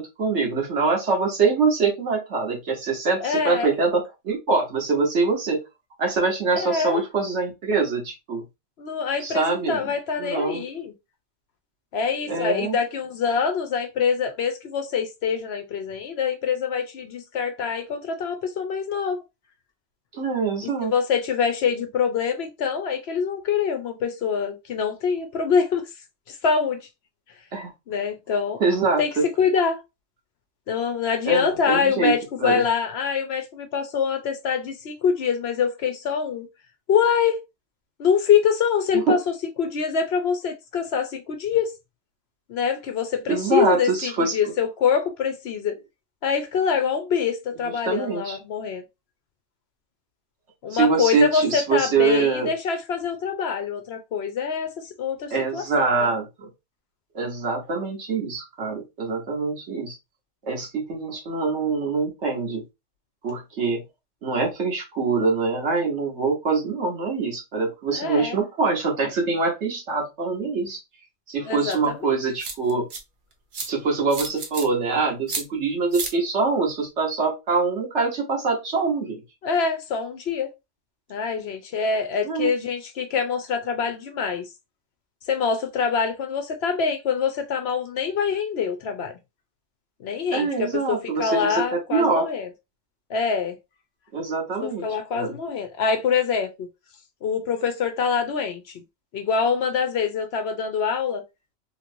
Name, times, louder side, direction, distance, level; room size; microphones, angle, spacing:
voice 1, 0.0-5.6 6.0-8.4 9.2-9.8 10.2-10.6 12.3-12.8 20.1-20.9 27.5-27.7 28.6-29.2 31.3-32.1 32.4-32.6 38.9-39.2 43.3-44.4 47.6-48.4 50.7-52.5 55.3-56.5 57.1-60.0 60.4-62.6 63.2-63.8 64.2-70.8 71.3-72.9 73.7-79.2 82.2-82.5 90.3-92.2 94.1-94.9 95.1-95.4, right 4 dB, 65° right, 1.4 m, -24 dB
voice 2, 3.2-3.7 6.5-7.0 8.8-10.9 11.9-19.2 20.6-25.9 26.3-26.8 27.9-28.6 29.0-29.1 29.4-29.8 30.7-36.5 36.9-37.4 38.0-39.2 39.6-41.7 42.5-45.8 46.2-48.8 50.6-56.1 67.9-68.4 71.4-72.2 79.4-80.5 81.1-84.5 85.3-89.1 90.0-92.5 93.1-93.6 94.6-96.7 97.2-98.8 99.1-101.2, left 6 dB, 65° left, 0.8 m, -25 dB
sound 1, 71.7-71.8 72.4-73.0 73.5-73.7 74.1-74.7 75.3-75.4 75.9-76.1, right 5 dB, 50° right, 0.7 m, -30 dB
3.1 x 2.9 x 2.5 m
omnidirectional pair, 1.3 m